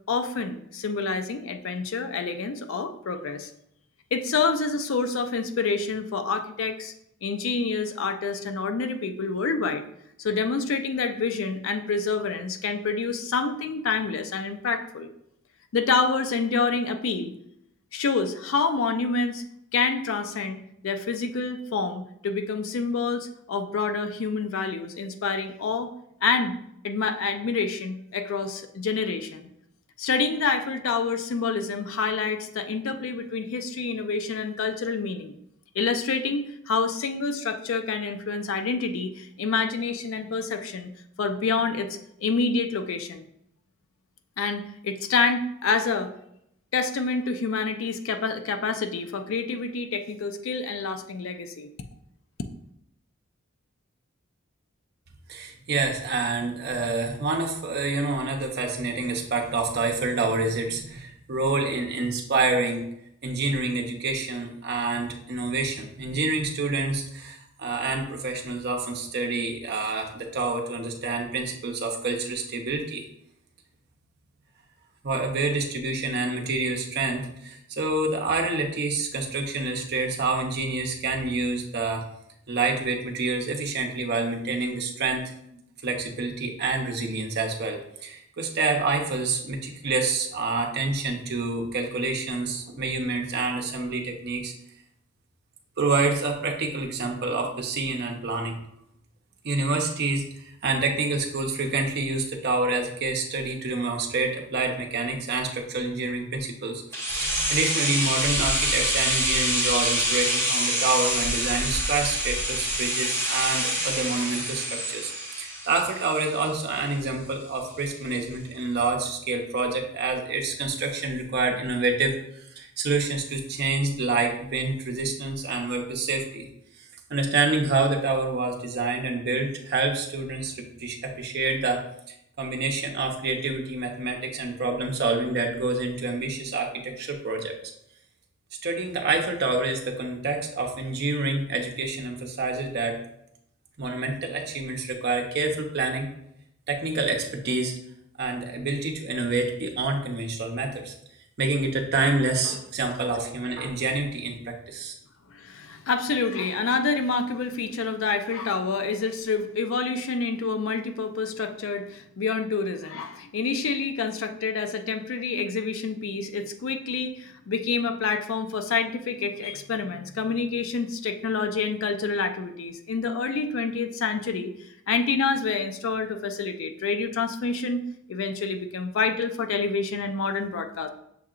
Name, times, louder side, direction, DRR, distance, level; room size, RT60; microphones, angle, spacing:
voice 1, 0.1-3.5 4.1-6.9 7.2-9.8 10.2-15.1 15.7-17.3 17.9-19.4 19.7-25.9 26.2-26.5 26.8-29.5 30.0-35.3 35.7-40.9 41.2-43.2 44.4-46.1 46.7-51.7 152.8-153.3 155.3-174.5 174.9-177.8 178.1-180.9, left 4 dB, 75° left, 8 dB, 0.4 m, -27 dB
voice 2, 55.3-62.8 63.2-73.0 75.0-82.1 82.5-85.2 85.8-94.5 95.8-98.6 99.4-122.2 122.6-126.5 127.1-131.8 132.4-137.5 138.6-143.0 143.8-146.1 146.7-147.8 148.2-150.9 151.4-154.9, right 3 dB, 55° right, 2 dB, 0.7 m, -27 dB
sound 1, 106.9-116.8 117.0-117.1, equal, 15° left, 0.9 m, -26 dB
6.7 x 2.8 x 2.4 m, 0.74 s
head